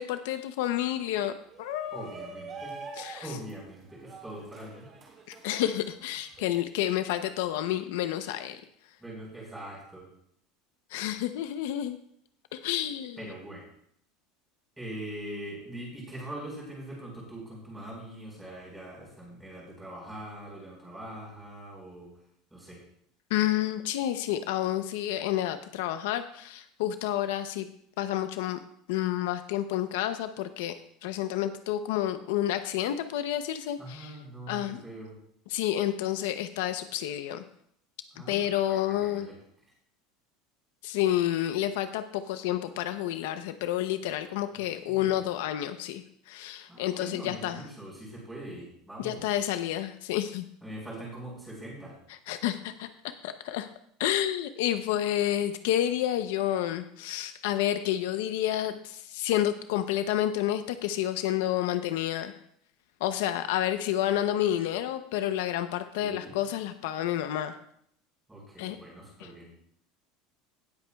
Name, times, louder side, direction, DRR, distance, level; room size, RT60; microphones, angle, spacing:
voice 1, 0.0-1.3 1.6-2.1 3.0-3.3 5.3-8.6 10.9-12.0 12.5-13.2 23.3-27.7 28.0-28.6 28.9-30.7 31.0-34.2 34.5-34.8 35.5-37.4 38.3-39.3 40.8-47.6 49.0-50.5 52.1-53.7 54.0-62.3 63.0-67.6 68.6-68.8 69.2-69.3, left 12 dB, 75° left, 9 dB, 0.7 m, -29 dB
Shout, 1.5-6.6, right 4 dB, 25° right, 2.1 m, -45 dB
voice 2, 1.9-2.8 3.2-4.9 9.0-10.0 13.2-13.6 14.8-22.1 22.5-22.8 33.8-35.1 38.1-39.3 44.5-45.2 46.7-49.3 50.6-52.0 66.0-66.3 68.3-69.5, right 1 dB, 5° right, -4 dB, 4.5 m, -42 dB
18.0 x 8.2 x 2.3 m, 0.67 s
cardioid pair, 170°, 0 cm